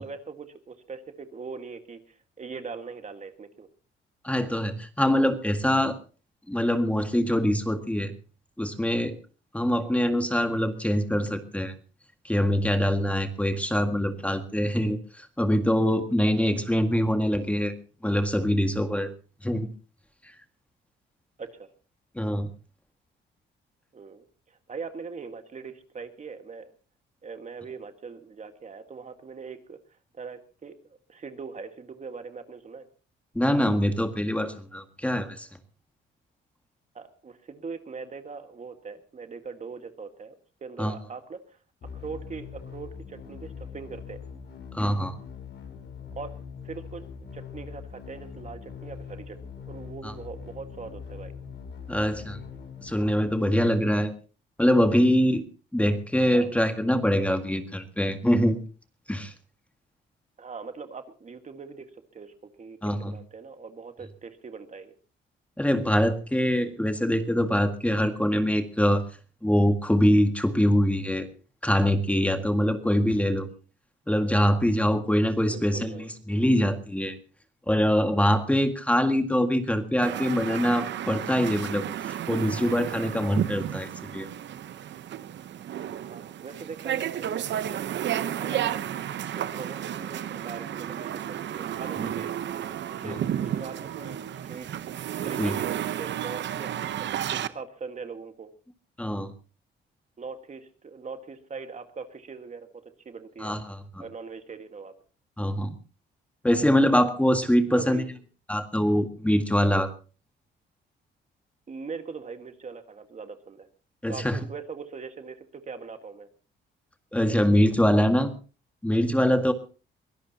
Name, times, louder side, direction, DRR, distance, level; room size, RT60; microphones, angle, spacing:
voice 1, 0.0-3.7 21.4-21.7 23.9-26.7 27.2-29.8 30.1-32.9 36.9-40.3 40.6-41.6 41.9-44.2 46.1-46.3 46.6-47.0 47.3-51.3 54.6-54.7 56.3-56.5 60.4-61.8 62.1-64.9 75.5-76.4 86.1-92.3 92.9-94.7 95.2-98.5 100.2-103.5 104.0-104.9 106.5-106.7 107.7-108.1 111.7-113.7 114.1-116.3, right 5 dB, 35° right, 8 dB, 1.7 m, -41 dB
voice 2, 4.2-6.0 6.5-8.1 8.6-9.2 9.5-11.7 12.2-17.7 18.0-19.1 19.4-19.7 22.2-22.5 33.4-35.5 40.8-40.9 44.7-45.1 50.0-50.1 51.9-52.4 52.8-54.1 54.6-55.4 55.7-58.6 59.1-59.3 62.8-63.1 65.6-69.0 69.4-71.3 71.6-73.5 74.1-77.2 77.7-84.3 93.0-93.2 95.4-95.5 99.0-99.3 103.4-104.0 105.4-105.7 106.4-108.1 108.5-109.9 114.0-114.4 117.1-118.3 118.8-119.5, equal, 5° left, 7 dB, 1.8 m, -24 dB
sound 1, 41.8-53.7, left 6 dB, 60° left, 6.5 m, -42 dB
sound 2, 80.0-97.5, right 10 dB, 65° right, 0.9 m, -32 dB
23.5 x 17.0 x 2.9 m, 0.35 s
cardioid pair, 90°, 20 cm